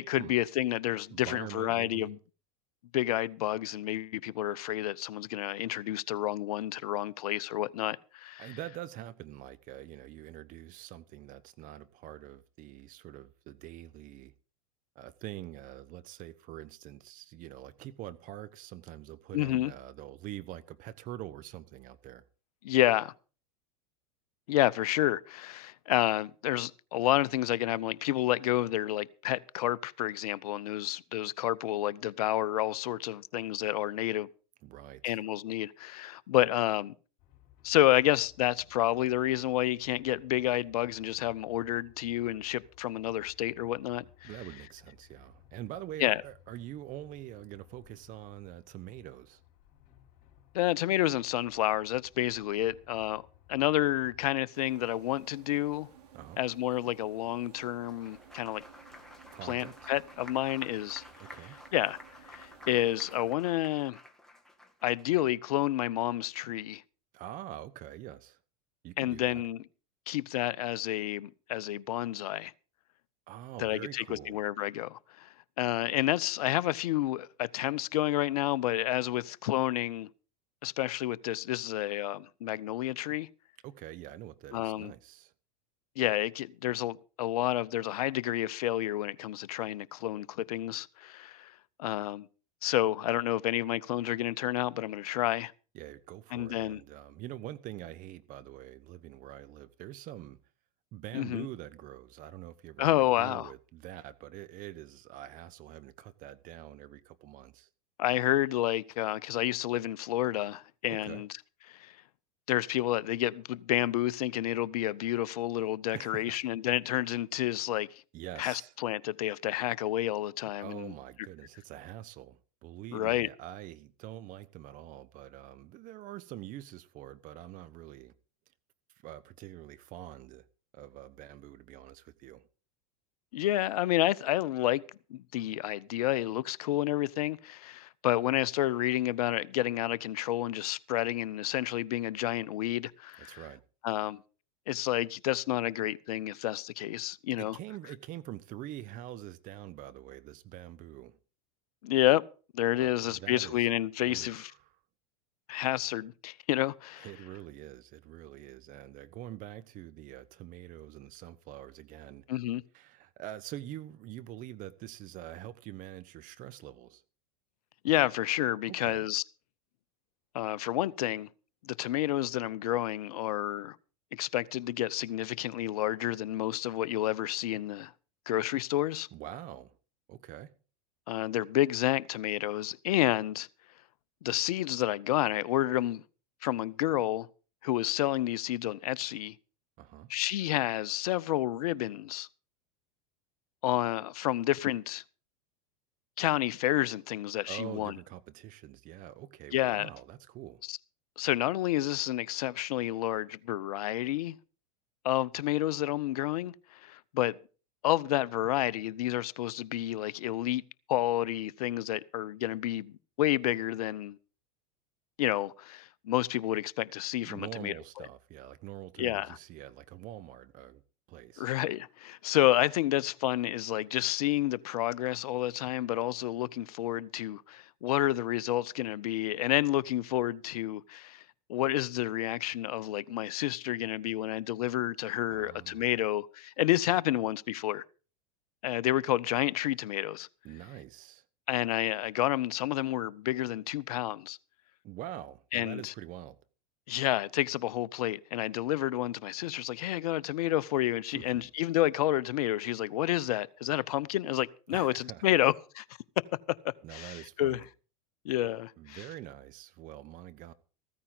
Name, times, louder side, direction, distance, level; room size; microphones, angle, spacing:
voice 1, 0.0-2.2 2.9-8.5 19.3-19.7 22.6-23.1 24.5-34.3 35.0-36.9 37.6-44.3 46.0-46.2 50.5-53.2 53.5-55.9 56.4-58.6 59.4-61.0 61.7-62.0 62.3-64.0 64.8-66.8 69.0-69.6 70.1-72.5 73.6-75.3 75.6-80.1 80.6-83.3 84.5-84.9 86.0-92.3 92.6-95.5 96.3-96.8 101.1-101.5 102.8-103.5 108.0-111.3 111.7-112.0 112.5-118.0 118.4-120.9 122.9-123.3 133.3-134.8 135.1-143.4 143.8-144.2 144.7-147.6 151.8-152.2 152.5-154.5 155.5-157.1 162.3-162.6 167.8-169.2 170.3-171.3 171.6-173.8 174.1-177.9 178.3-179.1 181.1-183.5 184.2-186.0 186.4-187.3 187.6-189.4 190.1-192.3 193.6-195.0 196.2-198.0 199.5-199.9 200.7-200.8 201.2-204.4 205.0-207.4 207.8-210.6 210.9-214.2 215.2-218.1 219.0-219.3 221.4-231.2 231.5-237.8 238.6-240.3 241.5-244.4 245.5-245.9 246.9-255.8 256.9-257.6 258.2-259.0, left 15 dB, 65° left, 0.7 m, -30 dB
voice 2, 1.1-2.2 8.4-14.3 14.9-22.2 34.6-35.2 44.2-49.4 56.1-56.4 59.3-59.9 61.2-61.6 67.1-68.4 68.8-69.4 73.3-74.4 83.6-85.3 95.7-100.4 100.9-107.7 110.9-111.2 115.9-116.4 118.1-118.7 120.6-128.1 129.0-130.5 130.7-132.4 143.2-143.6 147.4-151.2 152.8-153.7 154.0-154.7 157.0-162.3 162.7-167.0 168.7-169.0 179.1-179.8 180.1-180.5 189.8-190.1 197.5-200.6 217.2-220.8 221.1-221.5 235.3-235.9 240.4-241.3 244.8-246.4 251.1-251.5 254.7-255.3 256.8-257.7 258.8-260.5, right 14 dB, 40° right, 1.0 m, -45 dB
sound 1, 37.2-54.3, left 11 dB, 45° left, 4.3 m, -61 dB
sound 2, 54.5-63.3, right 7 dB, 75° right, 3.2 m, -56 dB
Applause, 57.7-65.5, left 1 dB, ahead, 1.9 m, -52 dB
14.5 x 14.0 x 3.9 m
hypercardioid pair, 95°, 20 cm